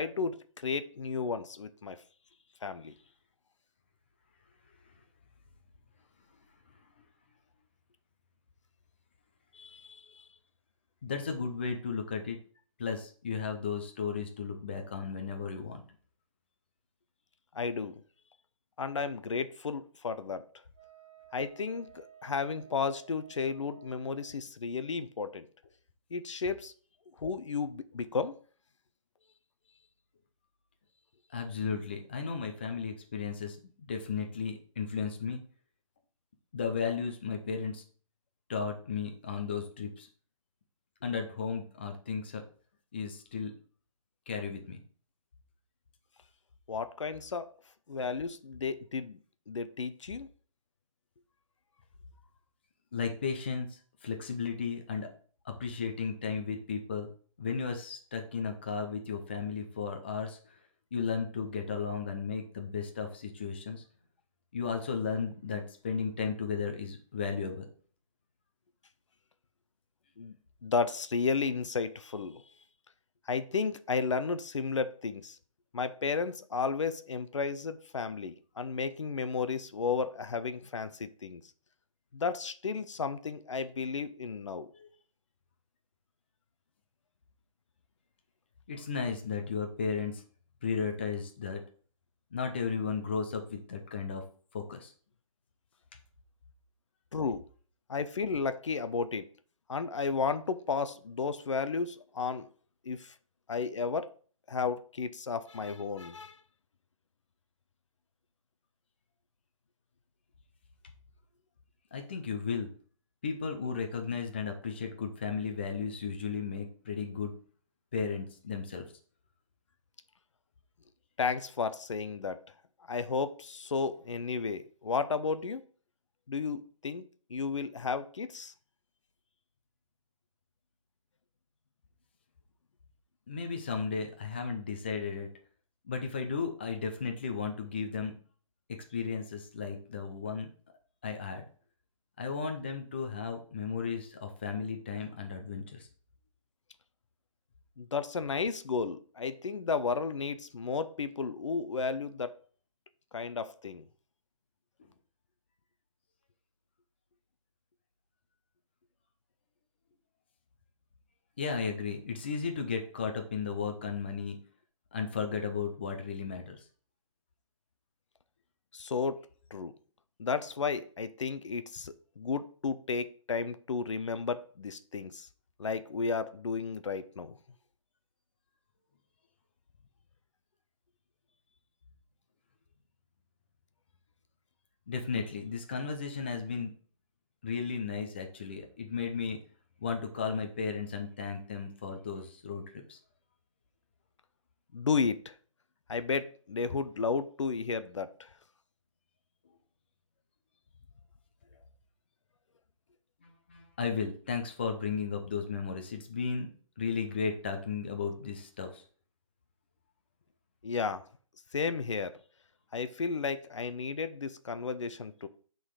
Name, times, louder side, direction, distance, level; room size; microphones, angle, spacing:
voice 1, 0.0-2.0 2.6-2.9 9.5-10.2 17.5-18.0 18.8-20.4 21.3-25.5 26.1-26.7 27.2-28.4 46.7-47.5 47.9-49.2 49.5-50.3 70.2-70.3 70.6-72.4 73.3-75.4 75.7-81.4 82.1-84.7 97.1-97.4 97.9-99.3 99.7-102.5 102.8-103.1 103.5-104.1 104.5-106.4 121.2-122.4 122.9-125.6 126.3-128.5 147.8-152.4 153.1-153.9 168.7-169.2 169.5-169.7 170.2-175.3 175.6-177.4 194.7-195.3 195.9-198.3 210.6-211.0 211.5-212.2 212.7-215.3, left 5 dB, 60° left, 0.7 m, -33 dB
voice 2, 11.0-12.4 12.8-15.8 31.3-35.4 36.5-37.8 38.5-40.1 41.0-42.4 42.9-43.5 44.3-44.8 52.9-55.1 55.4-57.1 57.4-60.6 60.9-63.8 64.5-67.7 84.7-84.9 88.7-90.2 90.6-91.6 92.3-94.2 94.5-94.9 111.9-112.7 113.2-117.3 117.9-118.9 133.3-135.3 135.8-138.2 138.7-140.5 141.0-141.4 142.2-145.9 161.4-164.4 164.9-166.7 184.9-186.7 187.4-189.4 189.8-192.6 192.9-193.0 203.2-206.5 206.8-208.8, left 5 dB, 20° left, 0.6 m, -34 dB
Wind instrument woodwind instrument, 20.7-24.4, right 9 dB, ahead, 1.5 m, -55 dB
8.8 x 3.9 x 4.8 m
hypercardioid pair, 175°, 17 cm